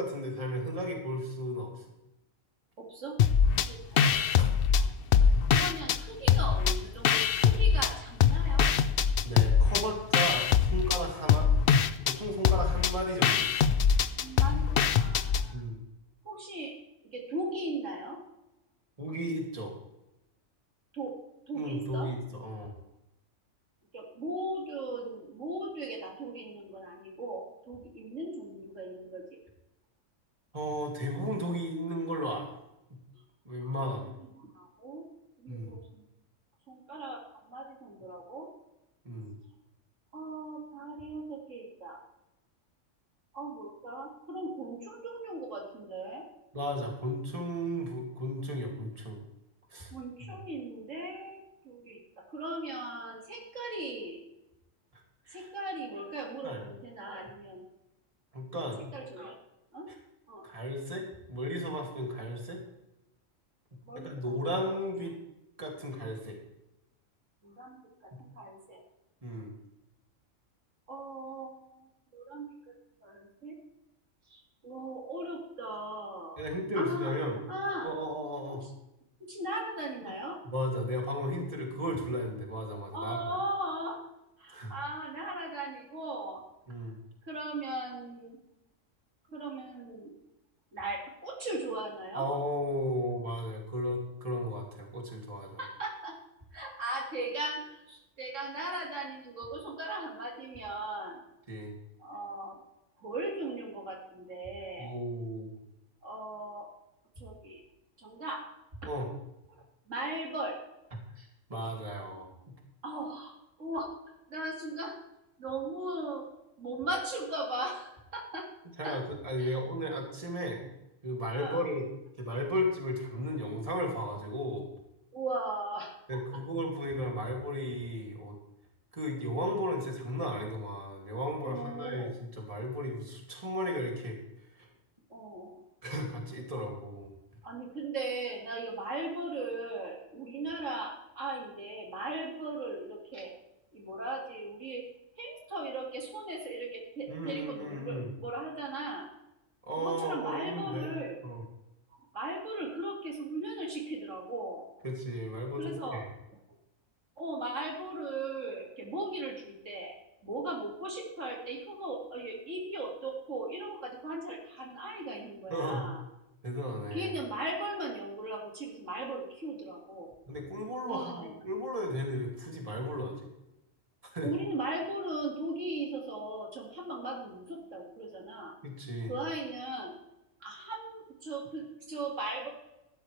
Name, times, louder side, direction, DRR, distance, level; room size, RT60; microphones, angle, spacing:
voice 1, 0.0-1.8 4.4-4.5 9.2-11.5 12.0-13.5 15.5-15.8 19.0-19.7 21.5-22.7 30.5-32.5 32.9-33.0 33.4-34.1 35.5-35.8 39.0-39.4 46.5-49.2 49.7-49.9 50.3-50.4 55.3-55.5 56.4-56.6 58.3-58.9 59.9-60.0 60.4-62.6 64.0-65.1 65.6-66.4 68.1-68.2 69.2-69.5 76.4-77.4 77.8-78.7 80.0-80.1 80.4-83.2 84.5-84.7 86.7-87.0 92.1-95.6 101.5-101.7 104.8-105.5 108.8-109.1 111.2-112.3 118.8-120.7 121.0-121.8 122.2-124.7 126.1-128.3 128.9-132.1 132.4-134.2 134.6-134.7 135.8-137.1 147.1-148.1 149.7-150.9 151.2-151.4 154.8-156.1 165.5-165.9 166.4-167.1 170.3-173.3 174.1-174.3 178.6-179.1, equal, 25° right, 0 dB, 2.6 m, -35 dB
voice 2, 2.8-3.2 3.6-4.3 4.7-4.9 5.5-8.7 11.3-11.4 14.2-15.6 16.2-16.8 17.1-18.2 20.9-21.2 21.5-22.1 23.9-29.4 33.6-33.8 34.4-35.1 35.4-36.0 36.7-38.5 40.1-42.0 43.3-46.3 49.9-54.2 55.3-57.6 58.5-58.6 58.9-59.3 59.7-59.9 60.3-60.5 63.9-64.4 64.7-64.8 67.4-68.8 70.9-71.9 72.1-72.7 73.0-73.6 74.3-76.4 76.8-77.2 77.5-78.0 78.5-78.7 79.3-80.4 82.9-84.0 84.4-86.4 87.2-88.4 89.3-90.1 90.7-92.3 95.6-96.2 96.5-101.2 102.0-102.6 103.0-105.0 106.0-106.7 107.2-107.6 108.0-108.4 108.8-108.9 109.5-110.6 112.8-113.9 114.3-115.0 115.4-116.3 116.6-118.5 118.8-119.0 119.4-119.6 121.3-121.6 125.1-126.4 131.4-132.1 135.1-135.6 136.6-136.7 137.4-143.4 143.7-144.9 145.2-149.1 149.8-151.2 152.0-154.7 155.6-156.0 157.2-160.0 160.2-166.0 166.9-170.1 170.8-171.3 174.2-178.6 179.1-180.0 180.4-182.5, right 2 dB, 70° right, 0 dB, 2.7 m, -38 dB
sound 1, 3.2-3.7 4.0-6.0 6.3-7.9 8.2-15.5, left 7 dB, 55° left, 0.7 m, -24 dB
15.5 x 12.0 x 3.3 m, 0.87 s
omnidirectional pair, 1.4 m